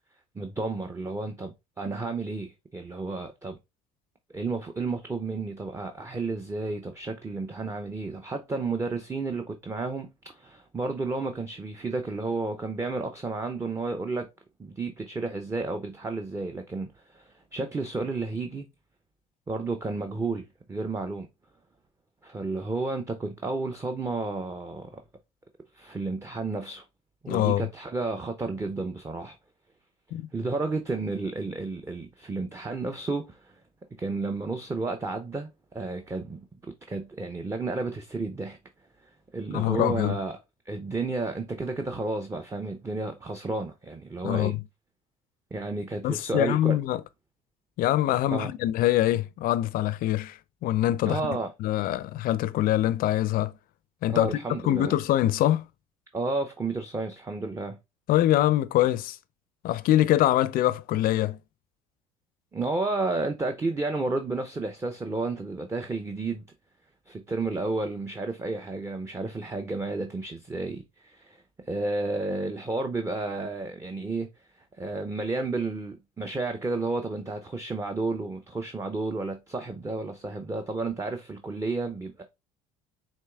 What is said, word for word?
متدمر، اللي هو انت انا هعمل ايه يعني، اللي هو طب ايه المف... إيه المطلوب مني، طب أ- احل ازاي، طب شكل الامتحان عامل ايه، طب حتى المدرسين اللي كنت معاهم برضو اللي هو ما كانش بيفيدك، اللي هو كان بيعمل اقصى ما عنده ان هو يقول لك دي بتتشرح ازاي او بتتحل ازاي، لكن شكل السؤال اللي هيجي برضو كان مجهول غير معلوم. فاللي هو انت كنت اول صدمة في الامتحان نفسه، ودي اه. كانت حاجة خطر جدا بصراحة. لدرجة ان ال ال ال ال في الامتحان نفسه كان لما نص الوقت عدى، آه، كانت كانت يعني اللجنة قلبت هستيري الضحك، اللي نهار هو ابيض. الدنيا انت كده كده خلاص بقى فاهم الدنيا خسرانة، يعني اللي هو اه. ايه، يعني كانت بس يا السؤال عم، كو... يا عم اهم حاجه اه ان هي ايه عدت على خير، وان انت دخلت اه آه، دخلت الكليه اللي انت عايزها. انت اه قلت لي انت الحمد كمبيوتر لله. ساينس صح؟ اه في كمبيوتر ساينس الحمد لله. طيب يا عم كويس. احكي لي كده عملت ايه بقى في الكليه؟ ان هو انت اكيد يعني مريت بنفس الاحساس، اللي هو انت تبقى داخل جديد في الترم الاول، مش عارف اي حاجة، مش عارف الحياة الجامعية ده تمشي ازاي. آه، الحوار بيبقى يعني ايه، آه، مليان بالمشاعر كده، اللي هو طب انت هتخش مع دول وتخش مع دول، ولا تصاحب ده ولا تصاحب ده. طبعا انت عارف في الكلية بيبقى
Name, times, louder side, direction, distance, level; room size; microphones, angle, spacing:
voice 1, 0.3-3.6 4.3-14.3 14.6-18.7 19.5-21.3 22.2-25.0 25.7-26.8 27.2-29.4 30.3-33.5 34.0-35.5 35.7-36.4 36.9-38.6 39.3-40.4 40.7-44.6 45.5-46.8 48.3-48.5 51.0-51.5 54.1-55.0 56.1-57.8 62.5-66.4 67.1-74.3 74.6-82.2, right 3 dB, 15° right, 0.5 m, -32 dB
voice 2, 27.3-27.7 30.1-30.3 39.5-40.2 44.2-44.6 46.0-47.0 47.8-53.5 54.0-55.6 58.1-59.2 59.6-61.4, left 13 dB, 55° left, 0.4 m, -24 dB
4.5 x 3.0 x 2.3 m
hypercardioid pair, 70°, 18 cm